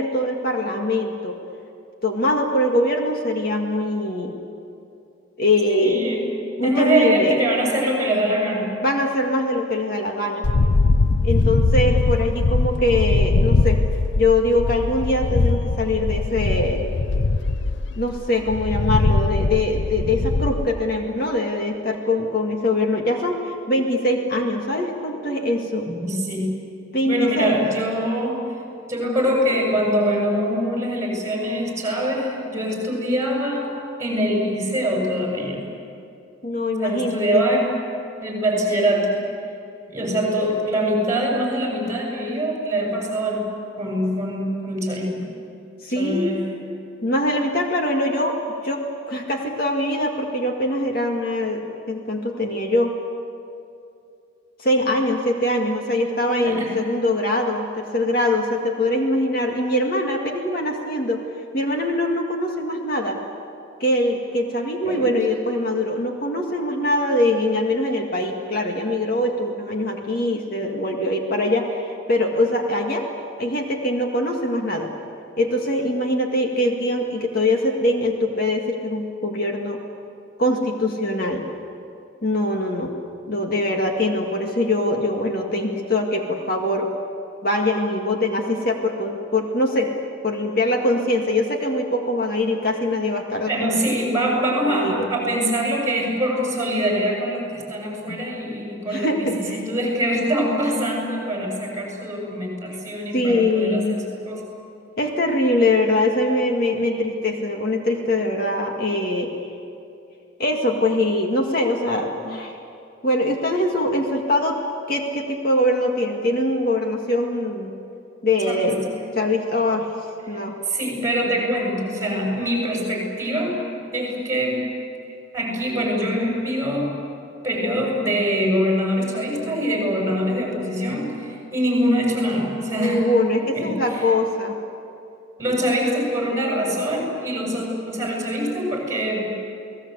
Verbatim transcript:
todo el Parlamento tomado por el gobierno sería muy, eh, muy terrible. Que van a hacer lo que les da la gana. Van a hacer más de lo que les da la gana. Entonces, por allí como que, no sé, yo digo que algún día tenemos que salir de ese, no sé cómo llamarlo, de, de, de, de esa cruz que tenemos, ¿no? De, de estar con, con ese gobierno. Ya son veintiséis años, ¿sabes cuánto es eso? Sí. veintiséis. Bueno, mira, yo, yo me acuerdo que cuando ganó las elecciones Chávez, yo estudiaba en el liceo todavía. No, imagínate. Estudiaba en el bachillerato. Y, o sea, todo, la mitad, más de la mitad de mi vida la he pasado con, con, con el chavismo. Sí, so, más de la mitad, claro, no, yo, yo casi toda mi vida, porque yo apenas era una, ¿cuánto tenía yo? Seis años, siete años, o sea, yo estaba en el segundo grado, tercer grado, o sea, te podrías imaginar, y mi hermana apenas iba naciendo, mi hermana menor no conoce más nada que el, que el chavismo y bueno, y después Maduro, no conocen más nada de, en, al menos en el país, claro, ya migró, estuvo unos años aquí, se volvió a ir para allá, pero, o sea, allá hay gente que no conoce más nada. Entonces, imagínate que digan y que todavía se den el tupé de decir que es un gobierno constitucional. No, no, no, no, de verdad que no. Por eso yo, yo bueno, te insto a que por favor vayan y voten, así sea por, por no sé, por limpiar la conciencia. Yo sé que muy pocos van a ir y casi nadie va a estar. Bueno, sí, va, vamos a, a pensar lo que es por solidaridad con los que están afuera y con las vicisitudes que están pasando para sacar su documentación y sí, para poder hacer sus cosas. Es terrible, de verdad, eso me, me, me entristece, me pone triste, de verdad. Eh, eso, pues, y no sé, o sea, bueno, ¿y ustedes en su, en su estado qué, qué tipo de gobierno tienen? ¿Tienen gobernación de chavista? Oh, no. Sí, pero te cuento, o sea, mi perspectiva es que aquí, bueno, yo he vivido periodos de gobernadores chavistas y de gobernadores de oposición y ninguno ha hecho nada. O sea, ninguno, es que esa es la cosa. Los chavistas por una razón y los otros, o sea, los chavistas porque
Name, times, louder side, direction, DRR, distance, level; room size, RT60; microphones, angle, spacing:
voice 1, 0.0-1.4 2.0-4.3 5.4-6.0 6.6-7.3 8.8-10.5 11.2-13.8 14.2-16.9 18.0-25.9 26.9-27.6 36.4-37.4 45.8-46.4 47.0-48.4 48.6-51.6 51.9-53.0 54.6-61.2 61.5-63.2 63.8-73.1 73.4-74.9 75.4-79.8 80.4-81.4 82.2-82.9 83.3-86.9 87.4-89.9 90.2-93.8 94.6-95.1 98.1-98.2 98.9-99.6 103.1-104.0 105.0-109.3 110.4-112.6 113.0-114.6 114.9-117.7 118.2-118.8 119.1-119.9 120.3-120.5 132.8-134.6, left 1 dB, 50° left, 2 dB, 2.1 m, -22 dB
voice 2, 5.7-6.3 6.6-8.8 25.9-26.6 27.0-28.4 28.9-35.6 36.8-37.7 38.2-39.2 39.9-43.5 43.8-45.3 45.9-46.5 56.3-56.7 64.8-65.1 93.5-104.5 118.4-119.0 120.3-123.5 123.9-124.6 125.3-127.0 127.4-133.2 133.5-134.1 135.4-139.4, equal, 15° right, -2 dB, 7.4 m, -24 dB
sound 1, 10.4-20.7, left 3 dB, 70° left, 0.7 m, -21 dB
29.0 x 19.5 x 8.2 m, 2.6 s
head